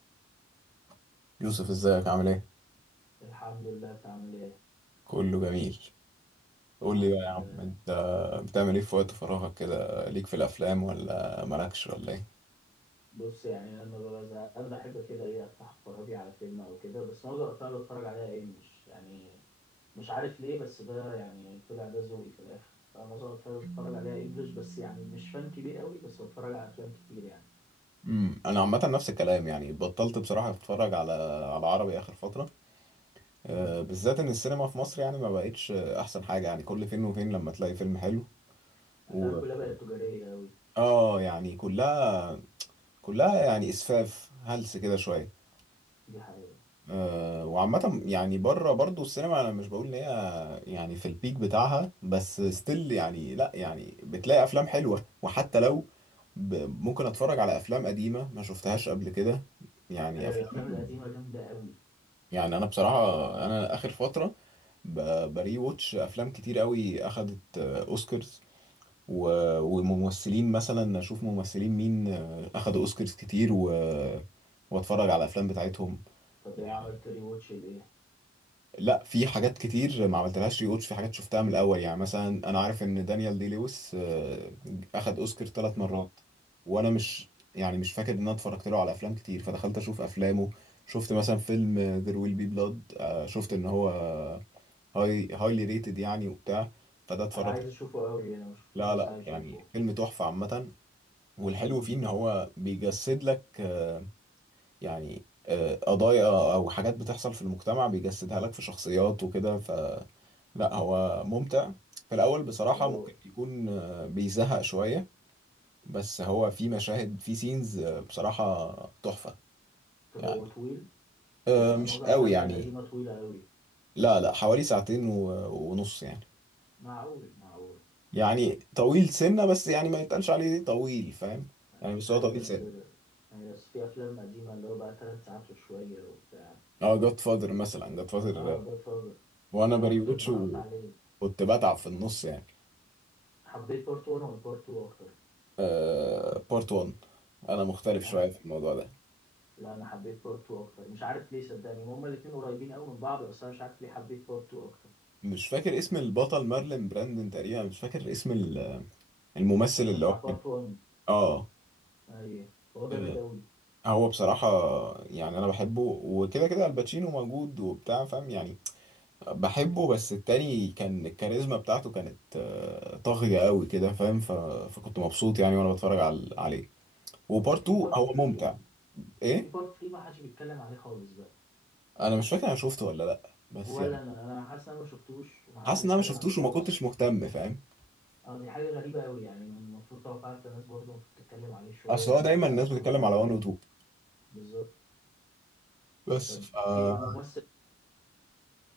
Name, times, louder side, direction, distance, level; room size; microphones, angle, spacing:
voice 1, 1.4-2.4 5.1-5.9 6.8-12.2 28.0-32.5 33.4-38.3 39.1-39.4 40.8-42.4 43.1-45.3 46.9-55.9 56.4-59.4 59.9-60.8 62.3-64.3 64.8-68.4 69.1-74.2 74.7-76.0 78.8-86.1 86.7-87.2 87.5-90.5 90.9-94.4 94.9-96.7 97.1-97.5 98.8-100.7 101.4-104.1 104.8-105.2 105.4-110.0 110.5-111.7 112.1-113.0 113.4-115.0 115.9-119.3 120.2-120.3 121.5-122.6 124.0-126.2 128.1-131.5 131.8-132.6 136.8-138.6 139.5-140.6 141.2-142.4 145.6-146.9 147.5-148.9 155.2-158.8 159.3-160.4 161.1-161.4 162.9-163.1 163.8-168.6 169.3-176.6 177.3-178.6 179.0-179.5 182.0-183.2 183.5-183.9 185.7-187.6 191.9-193.5 196.1-197.1, right 1 dB, 20° right, 0.9 m, -29 dB
voice 2, 3.2-4.6 6.9-7.6 13.1-19.4 19.9-27.4 33.5-33.8 39.1-40.6 46.1-46.6 60.2-61.8 76.4-77.9 85.7-85.9 97.3-99.7 101.5-101.8 112.7-113.1 120.1-120.9 121.5-123.5 126.8-127.8 131.7-132.9 133.3-136.6 138.3-139.2 139.6-141.0 143.4-145.1 148.0-148.3 149.6-154.9 159.9-160.8 162.1-163.5 177.7-178.5 179.4-181.3 183.7-186.7 188.2-193.3 194.3-194.8 196.3-196.5 196.7-197.4, equal, 10° left, 0.5 m, -41 dB
sound 1, 23.6-27.5, right 3 dB, 65° right, 0.8 m, -47 dB
2.6 x 2.5 x 2.7 m
head